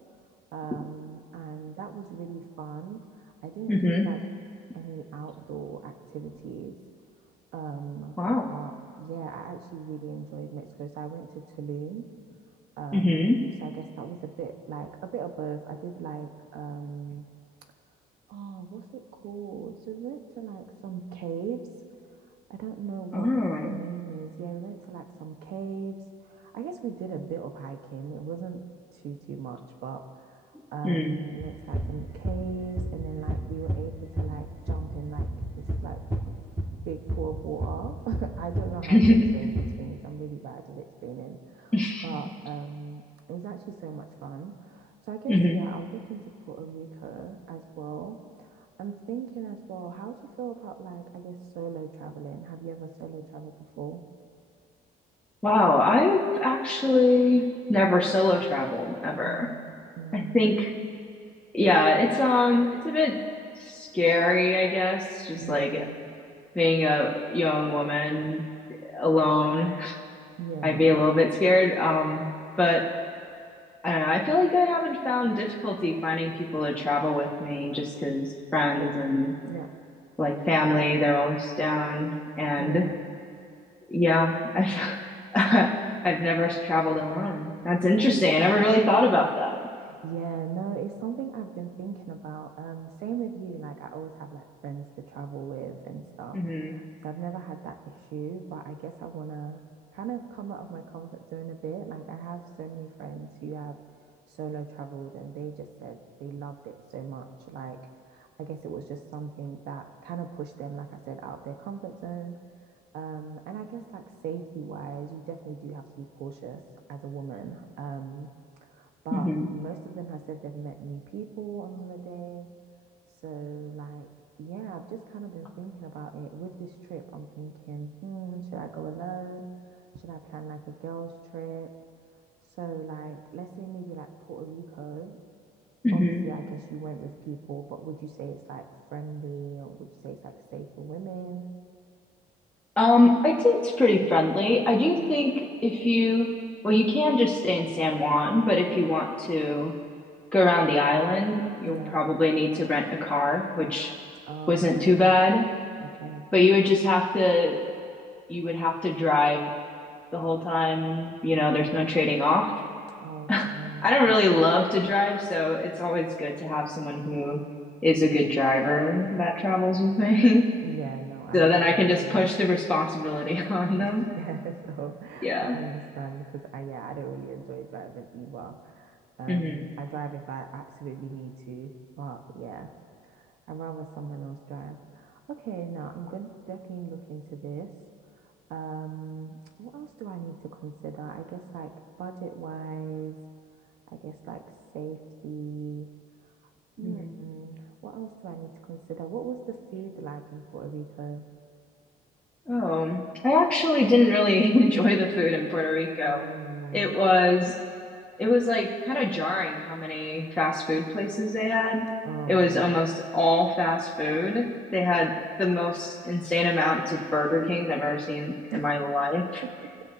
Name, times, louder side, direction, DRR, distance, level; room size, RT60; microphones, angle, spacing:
voice 1, 0.5-3.0 3.4-4.2 4.7-6.8 7.5-8.7 9.0-12.1 12.8-17.3 18.3-21.7 22.5-23.3 23.6-28.6 28.9-30.0 30.7-36.0 36.8-39.0 39.3-41.7 42.0-48.2 48.5-54.0 59.2-60.4 65.3-66.0 70.4-71.0 78.7-79.0 79.4-79.7 82.6-83.0 87.9-88.2 89.8-96.4 96.7-99.6 99.9-103.8 104.3-107.8 108.1-112.4 112.9-116.6 116.9-118.3 118.6-122.5 123.2-124.1 124.4-129.5 129.9-131.7 132.6-135.2 135.9-141.5 144.9-145.2 151.7-152.0 154.3-155.2 155.8-156.3 163.0-164.5 170.6-172.3 173.8-178.9 179.2-182.7 183.0-187.7 188.5-191.7 192.0-193.2 193.9-194.4 194.7-195.9 196.8-201.2 206.0-207.0 212.0-212.9 218.5-218.8 219.4-219.7, right 7 dB, 75° right, 6 dB, 1.4 m, -38 dB
voice 2, 3.7-4.1 8.2-8.5 12.9-13.4 23.1-23.8 30.8-31.2 38.9-39.3 41.7-42.1 45.3-45.6 55.4-59.5 60.1-60.7 61.5-63.1 63.6-65.8 66.6-68.4 68.9-70.0 70.6-72.3 72.6-72.8 73.8-78.3 78.5-79.3 80.2-82.9 83.9-89.6 96.3-96.7 119.1-119.5 135.8-136.2 142.8-145.3 145.6-146.3 146.6-149.7 150.3-153.9 154.5-155.5 156.3-157.6 158.3-159.5 160.1-162.5 163.3-163.5 163.8-167.4 167.8-170.5 171.3-174.0 175.2-175.6 179.3-179.7 196.8-197.1 202.5-206.2 206.7-207.6 208.2-211.8 212.3-215.1 215.4-219.4, left 2 dB, 5° left, -5 dB, 1.8 m, -23 dB
sound 1, 31.4-33.9 34.2-36.2 36.6-38.8 39.0-39.7, right 1 dB, 15° right, 2.2 m, -30 dB
27.0 x 15.5 x 2.9 m, 2.3 s
cardioid pair, 110°, 17 cm